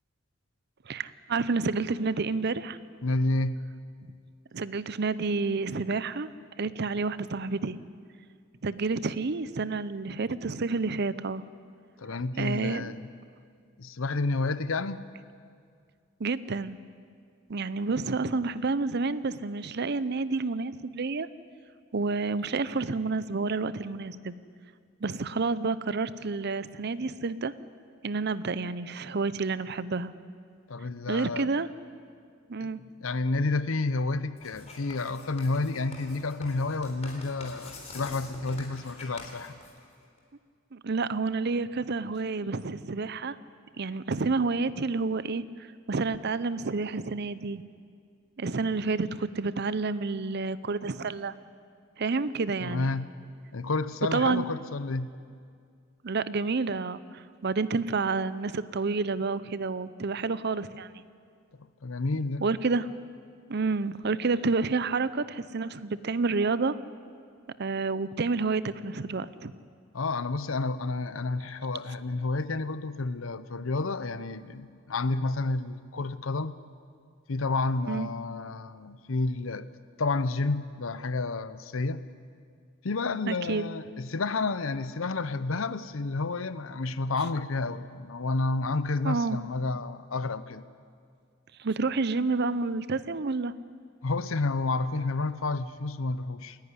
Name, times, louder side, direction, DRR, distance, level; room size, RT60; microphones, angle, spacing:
voice 1, 0.9-2.8 4.5-6.3 6.6-7.8 8.6-11.4 12.4-13.0 16.2-16.7 17.5-21.3 21.9-24.3 25.0-27.5 28.0-30.1 31.1-31.7 32.5-32.8 40.7-43.4 43.8-45.4 45.9-47.6 48.4-51.3 52.0-52.9 54.1-54.4 56.0-61.0 62.4-62.9 63.5-66.8 67.6-69.5 77.9-78.1 83.3-83.7 89.0-89.4 91.6-93.5, right 4 dB, 55° right, 16 dB, 0.7 m, -29 dB
voice 2, 3.0-3.6 12.0-13.0 13.8-15.0 30.7-31.5 32.6-32.7 33.0-39.5 52.6-53.1 53.5-55.1 61.8-62.5 69.9-76.6 77.3-79.7 80.0-82.0 82.8-90.6 94.0-96.6, left 3 dB, 80° left, 15 dB, 0.8 m, -30 dB
Writing, 34.4-40.2, left 3 dB, 35° left, 3.8 m, -46 dB
27.5 x 10.5 x 9.7 m, 2.2 s
head